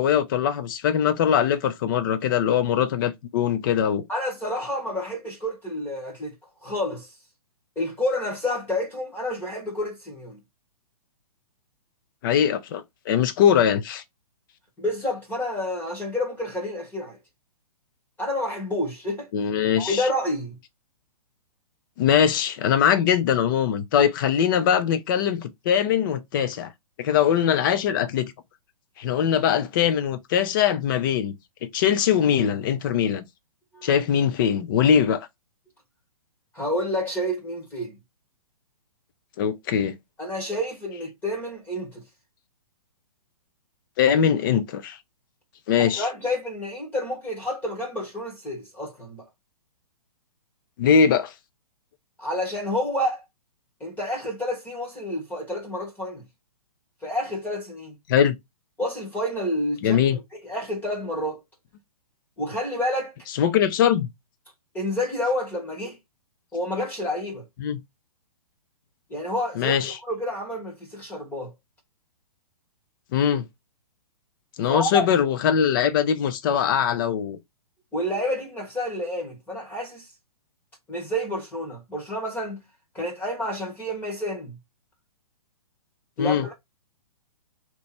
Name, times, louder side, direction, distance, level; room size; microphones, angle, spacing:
voice 1, 0.0-4.0 12.2-14.0 19.3-20.0 22.0-26.7 27.0-28.3 29.0-31.3 31.6-33.2 33.8-35.3 39.4-39.9 44.0-45.0 45.7-46.1 50.8-51.3 58.1-58.4 59.8-60.2 63.4-64.1 67.6-67.8 69.6-70.0 73.1-73.4 74.6-77.4 86.2-86.5, left 8 dB, 35° left, 0.6 m, -21 dB
voice 2, 4.1-6.3 6.6-7.1 7.7-10.4 14.8-17.2 18.2-19.3 19.8-20.6 33.7-33.9 36.5-38.0 40.2-42.0 45.8-49.2 52.2-53.2 53.8-56.2 57.0-58.0 58.8-61.4 62.4-63.1 64.7-66.0 66.5-67.4 69.1-71.5 74.7-75.1 77.9-80.1 80.9-82.6 82.9-84.6 86.2-86.6, left 1 dB, 10° left, 1.4 m, -29 dB
3.2 x 2.9 x 4.2 m
hypercardioid pair, 160°, 19 cm